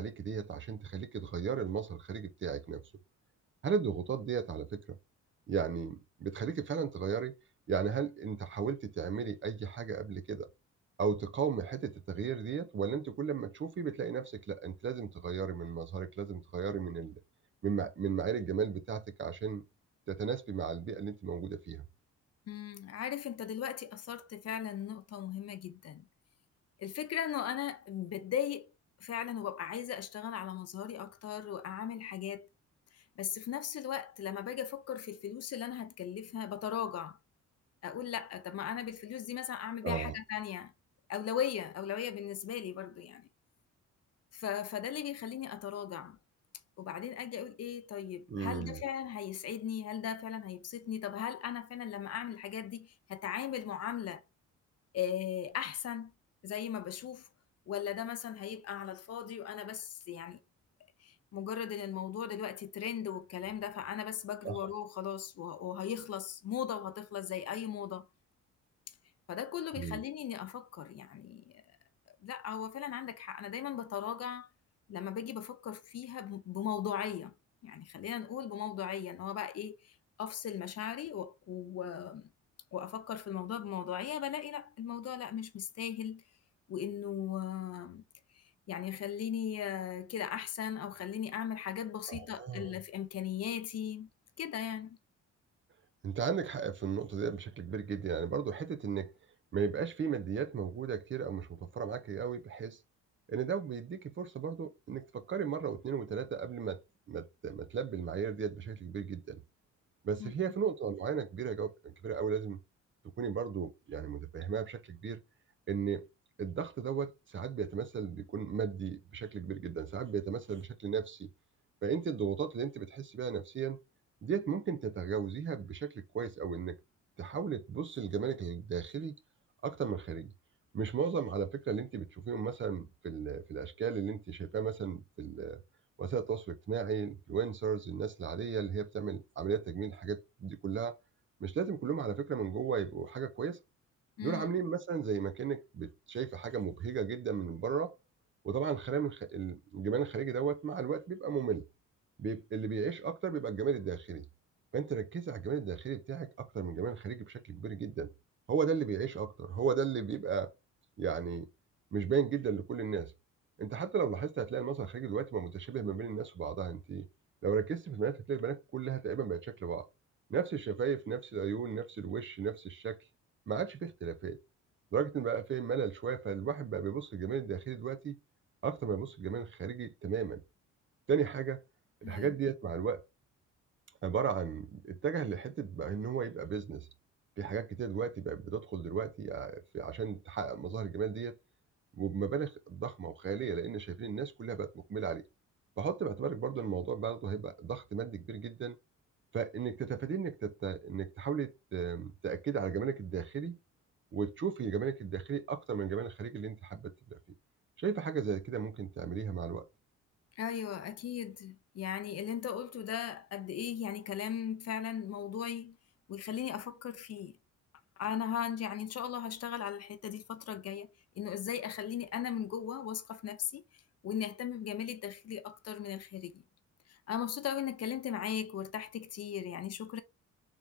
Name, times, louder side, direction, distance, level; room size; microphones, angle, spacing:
voice 1, 0.0-2.8 3.6-4.8 5.5-7.3 7.7-10.5 11.0-17.2 17.6-19.6 20.1-21.8 39.8-40.1 48.3-48.8 64.4-64.6 69.8-70.0 92.1-92.7 96.0-99.1 99.5-102.8 103.3-106.8 107.1-109.4 110.0-112.6 113.2-115.2 115.7-116.0 116.4-121.3 121.8-123.8 124.2-126.8 127.2-129.1 129.6-130.3 130.7-135.6 136.0-140.9 141.4-143.6 144.2-148.0 148.4-151.6 152.2-154.2 154.7-158.1 158.5-160.5 161.0-161.5 161.9-163.1 163.6-167.1 167.4-169.9 170.3-173.0 173.5-174.4 174.9-178.2 178.6-180.4 181.1-181.6 182.0-183.0 184.0-186.9 187.4-191.4 192.0-195.2 195.8-198.8 199.3-203.6 204.1-207.2 207.8-209.6, right 7 dB, 40° right, 0.7 m, -35 dB
voice 2, 22.5-26.1 26.8-28.7 29.0-32.5 32.9-37.2 37.8-40.7 41.1-43.3 44.3-46.2 46.8-54.2 54.9-56.1 56.4-57.3 57.7-60.4 61.0-68.1 69.3-71.6 72.2-74.5 74.9-77.3 77.6-79.9 80.2-82.3 82.7-86.2 86.7-88.0 88.4-94.1 94.4-95.0 110.2-110.3 144.2-144.5 182.0-182.3 210.4-215.8 216.1-217.3 218.0-220.9 221.2-223.6 224.0-226.4 226.9-230.0, left 9 dB, 55° left, 0.7 m, -38 dB
3.7 x 3.0 x 3.5 m
cardioid pair, 90°, 30 cm